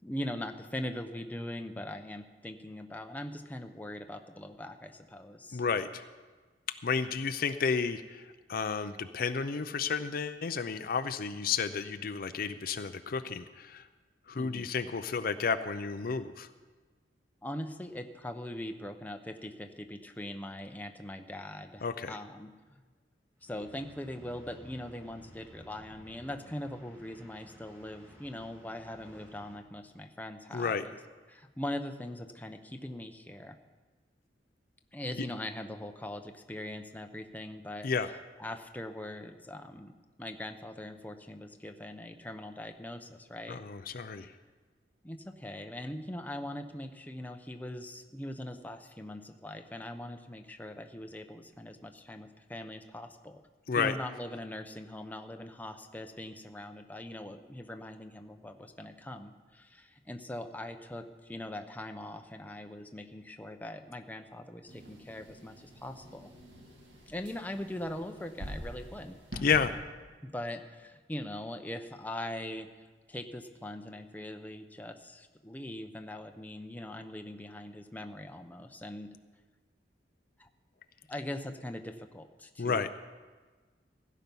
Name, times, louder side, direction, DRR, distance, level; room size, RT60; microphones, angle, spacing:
voice 1, 0.0-5.6 14.3-14.7 17.4-22.8 23.4-31.0 31.3-33.6 34.9-39.9 40.2-43.6 45.0-53.4 53.8-66.3 67.1-69.2 70.2-72.7 73.1-79.1 80.4-80.5 81.1-82.9, left 1 dB, 10° left, 5 dB, 0.7 m, -41 dB
voice 2, 5.5-6.0 6.8-8.2 8.5-13.8 14.3-16.5 21.8-22.2 30.5-30.8 37.8-38.1 43.5-44.3 53.7-53.9 69.4-69.7 82.6-82.9, left 5 dB, 55° left, 10 dB, 0.5 m, -31 dB
sound 1, 23.4-29.6, equal, 15° right, 2.4 m, -55 dB
sound 2, 64.7-69.8, equal, 85° right, 2.2 m, -46 dB
16.0 x 9.4 x 5.5 m, 1.4 s
head